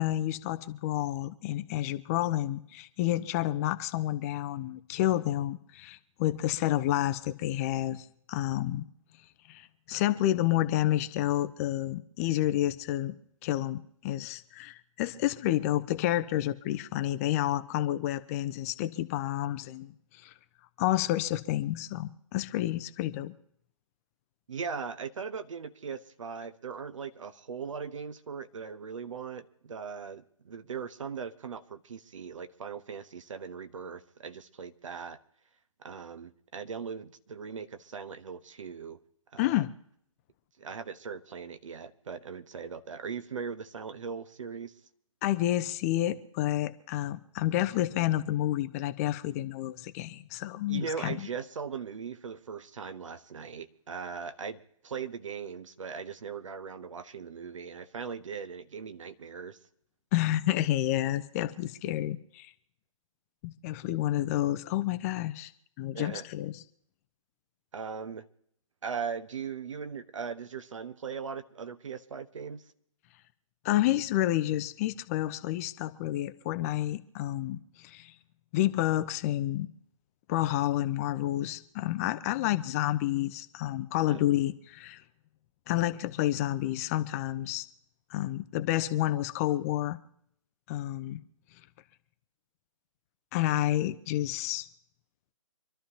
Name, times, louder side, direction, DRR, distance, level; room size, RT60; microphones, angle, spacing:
voice 1, 0.0-8.9 9.5-13.1 13.4-19.9 20.2-20.3 20.8-23.3 39.4-39.7 45.2-51.2 60.1-62.5 63.4-65.5 65.8-66.6 73.6-78.1 78.5-79.7 80.3-85.0 85.7-87.7 88.1-90.0 90.7-91.2 93.3-94.7, left 14 dB, 25° left, 12 dB, 0.7 m, -29 dB
voice 2, 24.5-35.2 35.8-39.0 39.3-39.6 40.6-44.7 50.7-59.6 65.9-66.3 67.7-68.2 68.8-72.7 84.1-84.3, right 6 dB, 65° right, 11 dB, 1.2 m, -39 dB
26.0 x 12.5 x 2.9 m, 0.69 s
figure-of-eight pair, 135°, 18 cm